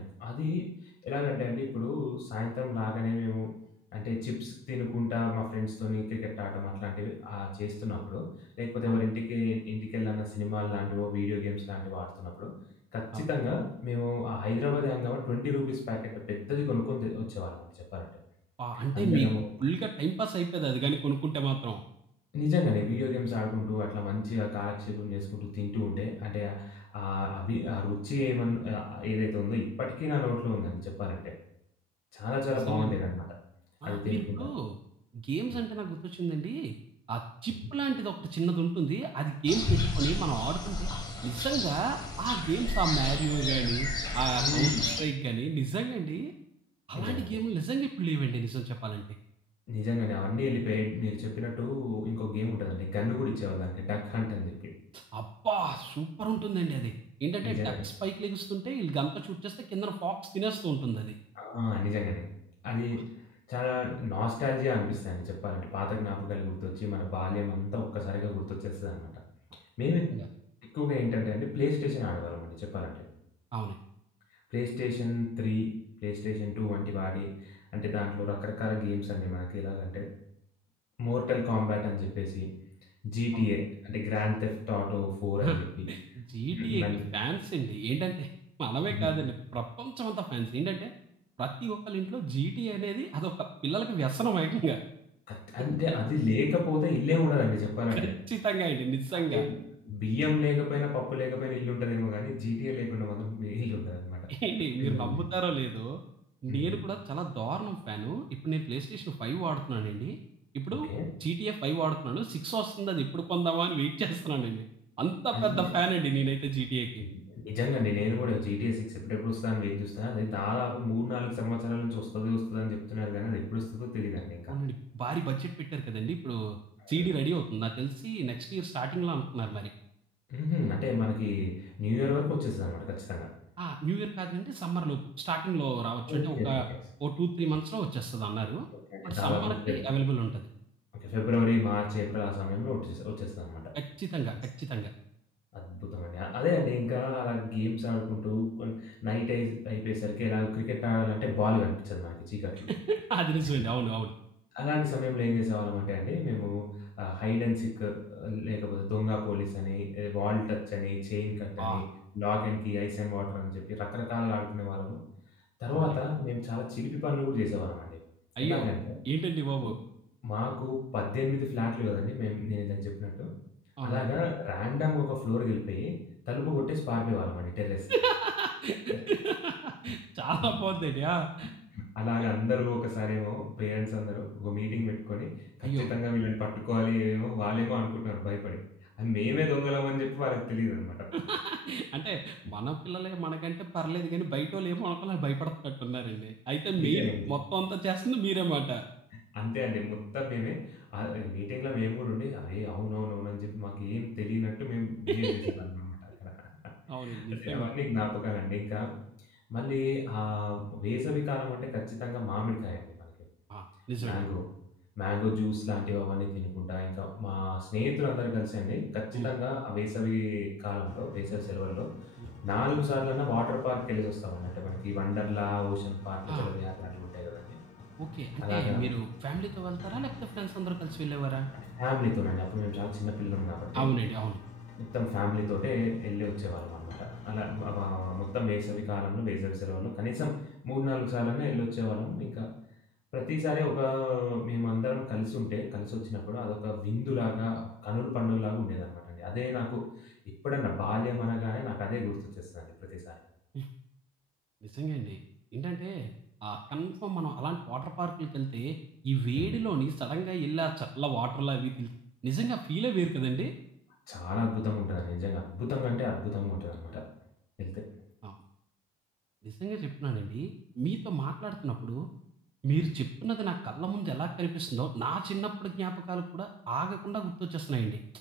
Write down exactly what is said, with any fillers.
అది ఎలాగంటే అండి, ఇప్పుడు సాయంత్రం రాగానే మేము అంటే చిప్స్ తినుకుంటా మా ఫ్రెండ్స్‌తోని క్రికెట్ ఆడడం అట్లాంటివి ఆహ్, చేస్తున్నప్పుడు, లేకపోతే అవును. ఎవరింటికి ఇంటికెళ్ళన్నా సినిమాలు లాంటివో, వీడియో గేమ్స్ లాంటివో ఆడుతున్నప్పుడు, అవును. ఖచ్చితంగా మేము ఆ హైదరాబాద్ యాంగవ రూ. ఇరవై ప్యాకెట్ పెద్దది కొనుక్కొని తె వచ్చేవాళ్ళమండి చెప్పాలంటే. ఆ! అంటే మీకు అందరము ఫుల్‌గా టైమ్ పాస్ అయిపోయేది అది గాని కొనుక్కుంటే మాత్రం. నిజంగానే. వీడియో గేమ్స్ ఆడుకుంటూ, అట్లా మంచిగా కాలక్షేపం చేసుకుంటూ తింటూ ఉంటే, అంటే ఆహ్, అవి ఆ రుచి ఏమన్ ఆహ్, ఏదైతే ఉందో ఇప్పటికీ నా నోట్లో ఉందండి చెప్పాలంటే. చాలా చాలా నిజంగానే. బాగుండేదనమాట. ఆ! అది తినుకుంటా. మీరిప్పుడు గేమ్స్ అంటే నాకు గుర్తొచ్చిందండి. ఆ చిప్ లాంటిదొకటి చిన్నదుంటుంది. అది గేమ్ పెట్టుకొని మనం ఆడుతుంటే నిజంగా ఆ గేమ్స్ ఆ 'మారియో' గాని, ఆ హ్మ్. 'కౌంటర్ స్ట్రైక్' గాని నిజంగా అండి అలాంటి నిజంగానే. గేమ్‌లు నిజంగా ఇప్పుడు లేవండి నిజం చెప్పాలంటే. నిజంగానే అవన్నీ ఎళ్ళిపోయాయి. మీరు చెప్పినట్టు ఇంకో గేమ్ ఉంటదండి. గన్ గూడా ఇచ్చేవాళ్ళు దానికి డక్ హంట్ అని జెప్పి. అబ్బా! సూపరుంటుందండి అది. ఏంటంటే నిజంగానే. డక్స్ పైకి లెగుస్తుంటే ఈళ్ళు గన్‌తో షూట్ చేస్తే కిందన ఫాక్స్ తినేస్తూ ఉంటుందది. ఆ! నిజంగానే. అది చాలా నాస్టాల్జియా అనిపిస్తాయండి చెప్పాలంటే. పాత జ్ఞాపకాలు గుర్తొచ్చి, మన బాల్యం అంతా ఒక్కసారిగా గుర్తొచ్చేస్తదనమాట. మేము నిజంగా. ఎక్కువగా ఏంటంటే అండి, ప్లే స్టేషన్ ఆడేవాళ్ళమండి చెప్పాలంటే. అవునండి. Play station three, play station two వంటి వాడి అంటే దాంట్లో రకరకాల గేమ్స్ అండి మనకి ఎలాగంటే, మోర్టల్ కాంబాట్ అని చెప్పేసి, అవును. జీటీఏ అంటే గ్రాండ్ థెఫ్ట్ ఆటో ఫోర్ అని చెప్పి జీటీఏకి మళ్ళీ ఫ్యాన్స్ అండి. ఏంటంటే మనమే హ్మ్. కాదండి ప్రపంచం అంతా ఫ్యాన్స్. ఏంటంటే ప్రతి ఒక్కళ్ళ ఇంట్లో జీటీఏ అనేది అదొక పిల్లలకి వ్యసనం ఏకంగా. కత్ అంటే అది లేకపోతే ఇల్లే ఉండదండి చెప్పాలంటే. ఖచ్చితంగా అండి. అంటే నిజంగా. బియ్యం లేకపోయినా, పప్పు లేకపోయినా ఇల్లుంటదేమో గానీ, జీటీఏ లేకుండా మాత్రం మీ ఇల్లు ఉండదనమాట. ఏండి మీరు నిజంగానే. నమ్ముతారో లేదో, నేను హ్మ్. కూడా చాలా దారుణం ఫ్యాను. ఇప్పుడు నేను ప్లే స్టేషన్ ఫైవ్ వాడుతున్నానండి. ఇప్పుడు ఓకే. జీటీఏ ఫైవ్ వాడుతున్నాను. సిక్స్ వస్తుంది అది ఎప్పుడు కొందామా అని వెయిట్ చేస్తున్నానండి. అంత పెద్ద అయ్యో! ఫ్యానండి నేనైతే జీటీఏకి. నిజంగండి. నేను గూడా జీటీఏ సిక్స్ ఎప్పుడెప్పుడొస్తదా అని వెయిట్ జూస్తున్నా. అది దాదాపు మూడు, నాలుగు సంవత్సరాల నుంచి వస్తది, వస్తదని జెప్తున్నారు గానీ, అది ఎప్పుడొస్తదో తెలీదండి ఇంకా. అవునండి. భారీ బడ్జెట్ పెట్టారు కదండీ! ఇప్పుడు సీడీ రెడీ అవుతుంది. నాకు తెలిసి నెక్స్ట్ ఇయర్ స్టార్టింగ్‌లో అంటున్నారు మరి. హుహు. అంటే మనకి న్యూ ఇయర్ వరకు వచ్చేస్తదనమాట ఖచ్చితంగా. ఆ! న్యూ ఇయర్ కాదులెండి సమ్మర్ లోపు స్టార్టింగ్‌లో రావచ్చు. అంటే ఓకే. ఒక ఓకే. ఓ రెండు, మూడు మంత్స్‌లో వచ్చేస్తదన్నారు. ఓకే అండి. బట్ దాదాపు సమ్మర్‌కి ఫెబ్ అవైలబుల్ ఉంటది. ఓకే. ఫిబ్రవరి, మార్చ్, ఏప్రిల్ ఆ సమయంలో వచ్చేసి వచ్చేస్తదనమాట. ఖచ్చితంగా. ఖచ్చితంగా. అద్భుతమండి. అ అదే అండి. ఇంకా అలా గేమ్స్ ఆడుకుంటూ కొన్ నైట్ అయి అయిపోయేసరికి ఎలాగో క్రికెట్ ఆడాలంటే బాల్ కనిపించదు మనకి చీకట్లో. అది నిజమండి. అవును. అవును. అలాంటి సమయంలో ఏం చేసేవాళ్ళమంటే అండి, మేము ఆహ్, హైడ్ అండ్ సీక్ లేకపోతే దొంగ పోలీస్ అని, ఏ వాల్ టచ్ అని, చైన్ కట్ ఆ! అని, lock and key, ice and water అని చెప్పి రకరకాలుగా ఆడుకునేవాళ్ళము. తర్వాత అవునండి. మేము చాలా చిలిపి పనులు కూడా చేసేవాళ్ళమండి. అయ్యో! ఎలాగంటే ఏంటండి బాబు? మాకు పద్దెనిమిది ఫ్లాట్‌లు కదండీ! మేము నేనిందాక చెప్పినట్టు. అవునండి. అలాగా రాండమ్‌గా ఒక ఫ్లోర్‌కెళ్ళిపోయి తలుపు కొట్టేసి పారిపోయేవాళ్ళమండి టెర్రస్‌కి. చాలా బావుందండి. ఆ! అలాగ అందరూ ఒకసారేమో పేరెంట్స్ అందరూ ఒక మీటింగ్ పెట్టుకొని, అయ్యో! ఖచ్చితంగా వీళ్ళని పట్టుకోవాలి ఏమో వాళ్ళేమో అనుకుంటున్నారు భయపడి. అది మేమే దొంగలమని చెప్పి వాళ్ళకి తెలీదనమాట. అంటే మన పిల్లలే మనకంటే పర్లేదు గానీ బయటోళ్ళేమో అనుకోని భయపడుతున్నట్టున్నారండి. అయితే మెయిన్ నిజంగా. నిజంగా. మొత్తం అంతా చేస్తుంది మీరే మాట. అంతే అండి. మొత్తం మేమే ఆహ్, మీటింగ్‌లో మేము గూడా ఉండి, అరే! అవునవునవును అని చెప్పి మాకేం తెలియనట్టు మేము బిహేవ్ చేసేవాళ్ళమనమాట అక్కడ. అవునండి. అంటే నిజంగా. అవన్నీ జ్ఞాపకాలండి. ఇంకా మళ్ళీ ఆహ్, వేసవి కాలం అంటే ఖచ్చితంగా మామిడికాయ అండి మనకి. ఆ! నిజమండి. మ్యాంగో. మ్యాంగో జ్యూస్ లాంటివి అవన్నీ తినుకుంటా, ఇంకా మా స్నేహితులందరూ కలిసి అండి హ్మ్. ఖచ్చితంగా ఆ వేసవి కాలంలో, వేసవి సెలవుల్లో హ్మ్. నాలుగు సార్లన్నా వాటర్ పార్క్‌కెళ్ళేసొస్తామండి. అంటే మనకి వండర్‌లా, ఓషన్ పార్క్, ఆ! జలవిహార్ లాంటివి ఉంటాయి గదండీ! ఓకే. అంటే అలాగా మీరు ఫ్యామిలీతో వెళ్తారా? లేకపోతే ఫ్రెండ్స్ అందరూ కలిసి వెళ్ళేవారా? ఫ్యామిలీతోనండి. అప్పుడు మేము చాలా చిన్న పిల్లలం గాబట్టి, అవునండి. అవును. మొత్తం ఫ్యామిలీతోటే ఎళ్లి వచ్చేవాళ్ళమనమాట. అలా మ మ మొత్తం వేసవి కాలంలో, వేసవి సెలవుల్లో కనీసం మూడు, నాలుగు సార్లన్నా ఎళ్ళొచ్చేవాళ్ళం. ఇంకా ప్రతిసారి ఒక మేమందరం కలిసుంటే, కలిసొచ్చినప్పుడు అదొక విందులాగా, కనుల పండుగలాగా ఉండేదనమాటండి. అదే నాకు ఎప్పుడన్నా బాల్యం అనగానే నాకదే గుర్తొచ్చేస్తదండి ప్రతిసారి. హ్మ్. నిజంగా అండి. ఏంటంటే ఆహ్, కన్ఫర్మ్ మనం అలాంటి వాటర్ పార్కులకెళ్తే ఈ హ్మ్. వేడిలోని సడెన్‌గా ఎళ్లి ఆ చల్ల వాటర్‌లో అవి తిల్ నిజంగా ఫీలే వేరు కదండీ! చాలా అద్భుతంగుంటదండి. నిజంగా అద్భుతంగా అంటే అద్భుతంగా ఉంటదనమాట ఎళ్తే. అవును. నిజంగా చెప్తున్నానండి. మీతో మాట్లాడుతున్నప్పుడు మీరు చెప్తున్నది నా కళ్ళ ముందు ఎలా కనిపిస్తుందో, నా చిన్నప్పటి జ్ఞాపకాలు కూడా ఆగకుండా గుర్తొచ్చేస్తున్నాయండి.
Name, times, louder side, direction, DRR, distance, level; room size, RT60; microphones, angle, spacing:
voice 1, 0.0-3.5 3.9-12.5 12.9-18.1 18.7-19.5 22.3-31.2 32.1-33.2 33.8-34.5 44.4-44.9 47.0-47.4 49.7-54.6 57.4-57.8 61.4-62.3 62.6-63.2 63.5-69.1 69.8-70.1 70.7-73.0 74.5-80.1 81.0-82.6 83.0-85.9 86.5-87.0 88.9-89.1 95.3-98.1 99.3-99.6 99.8-104.2 104.8-105.2 106.5-106.8 110.7-111.1 115.3-115.7 117.0-117.1 117.3-124.5 126.8-127.1 130.3-133.3 136.1-136.6 138.9-139.8 141.0-143.6 145.5-152.5 154.5-161.8 162.1-165.0 165.6-168.0 168.4-168.8 169.6-169.7 170.2-173.3 173.8-176.0 176.3-177.9 180.4-180.5 181.7-185.3 185.6-188.6 189.0-191.0 196.7-197.2 199.3-206.3 207.0-208.9 209.5-212.9 214.0-214.4 215.0-221.9 222.4-227.6 228.4-228.9 231.8-233.9 234.8-242.5 243.1-250.1 250.4-253.1 259.4-259.6 264.1-267.0 267.6-267.9, left 4 dB, 60° left, -2 dB, 1.7 m, -32 dB
voice 2, 18.6-19.3 19.6-21.8 32.5-33.0 33.8-34.7 35.1-36.7 37.1-40.9 41.2-43.9 44.1-46.3 46.9-49.0 54.9-56.9 57.2-61.1 70.1-70.3 73.5-73.8 83.3-83.5 85.4-85.6 85.9-86.9 87.1-88.3 88.6-90.9 91.4-94.8 97.9-99.4 104.3-106.0 106.4-110.2 110.5-110.9 111.2-114.6 115.0-117.0 124.5-126.6 126.9-129.7 133.6-136.7 137.0-138.7 139.0-140.5 143.7-144.9 152.6-154.1 161.6-161.8 165.7-166.0 168.4-168.7 169.0-169.8 173.8-174.1 177.9-181.5 182.2-182.3 185.6-185.9 191.1-198.8 205.1-205.5 206.9-207.7 213.5-214.2 219.1-219.3 226.3-226.5 228.0-231.5 233.7-234.4 253.5-253.7 254.6-255.2 255.5-256.1 256.4-258.8 259.0-261.9 262.2-263.5 268.2-268.3 269.4-272.1 272.6-278.0, right 5 dB, 30° right, 5 dB, 0.6 m, -32 dB
sound 1, 39.5-45.0, left 2 dB, 25° left, 1.4 m, -32 dB
sound 2, 220.8-238.4, left 4 dB, 45° left, 1.1 m, -47 dB
13.0 x 7.7 x 2.4 m, 0.75 s
cardioid pair, 110°, 17 cm